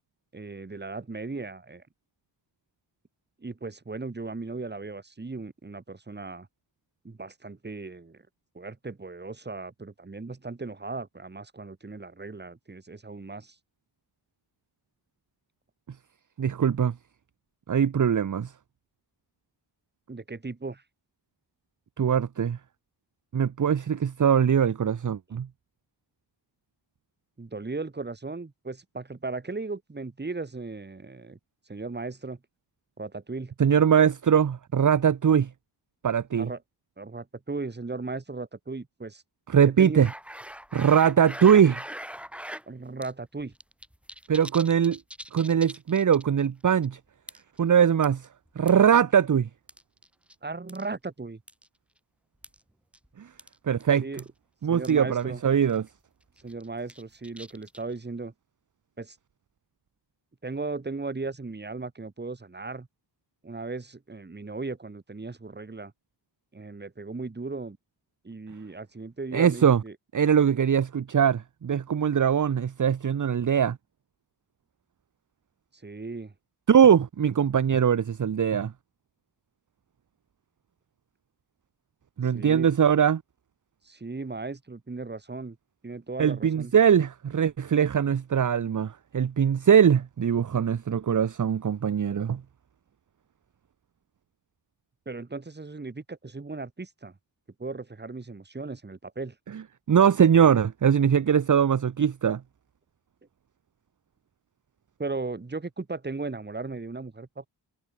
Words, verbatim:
eh, de la Edad Media. eh, y pues bueno, yo a mi novia la veo así, un- una persona bastante fuerte, poderosa, pero también bastante enojada. Además, cuando tiene la regla, tienes, es aún más. Disculpa, hay problemas. ¿De qué tipo? Tu arte. ¿Me puedes decir que está dolido el corazón? Dolido el corazón, pues ¿para, para qué le digo mentiras, eh, señor maestro Ratatouille? Señor maestro Ratatouille, para A ti. Ra- a Ratatouille, señor maestro Ratatouille, pues he Repite, tenido Ratatouille, Ratatouille. pero con el, con el esmero, con el punch. Una vez más, Ratatouille. A Ratatouille. Perfecto. Sí, señor Música para mis maestro, oídos. señor maestro, sí, lo que le estaba diciendo, pues tengo, tengo heridas en mi alma que no puedo sanar. Una vez eh, mi novia, cuando tenía su regla, eh, me pegó muy duro y al siguiente día me dijo Eso que, era lo que que quería escuchar. ¿Ves cómo el dragón está destruyendo una aldea? sí, Tú, mi compañero, eres esa aldea. ¿Lo sí, entiendes ahora? sí, maestro, tiene razón, tiene toda la El razón. pincel refleja nuestra alma. El pincel dibuja nuestro corazón, compañero. Pero entonces eso significa que soy buen artista, que puedo reflejar mis emociones en el papel. No, señor. Eso significa que eres sadomasoquista. Pero ¿yo qué culpa tengo de enamorarme de una mujer top?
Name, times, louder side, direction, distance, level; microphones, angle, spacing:
voice 1, 0.3-1.8 3.4-6.5 7.0-8.2 8.5-13.6 20.1-20.8 27.4-31.4 31.7-32.4 33.0-33.5 36.4-36.6 37.0-39.2 39.6-40.0 42.7-43.5 50.4-51.4 54.0-54.2 54.7-55.4 56.4-58.3 59.0-59.2 60.4-62.9 63.4-65.9 66.5-67.8 68.2-70.0 75.8-76.3 82.3-82.7 83.8-85.6 85.8-86.7 95.1-97.1 97.6-99.4 105.0-107.5, right 3 dB, 25° right, 2.2 m, -36 dB
voice 2, 16.4-16.9 17.7-18.5 22.0-22.6 23.3-25.5 33.6-35.5 36.0-36.5 39.5-40.1 40.7-41.8 44.3-45.0 45.3-47.0 47.6-48.3 48.6-49.5 53.2-53.3 53.7-54.1 54.6-55.9 69.3-69.8 70.1-73.8 76.7-78.7 82.2-83.2 86.2-92.4 99.9-102.4, right 8 dB, 45° right, 0.9 m, -21 dB
sound 1, 40.0-42.7 43.0-43.1 43.4-46.4 46.7-46.9 47.3-47.6 48.0-48.9 49.7-50.4 50.7-50.9 51.5-51.7 52.4-52.6 52.9-53.1 53.4-53.6 53.8-53.9 54.2-54.3 54.8-54.9 55.2-55.3 55.6-55.9 56.4-58.0, equal, 5° right, 2.1 m, -42 dB
wide cardioid pair, 130°, 44 cm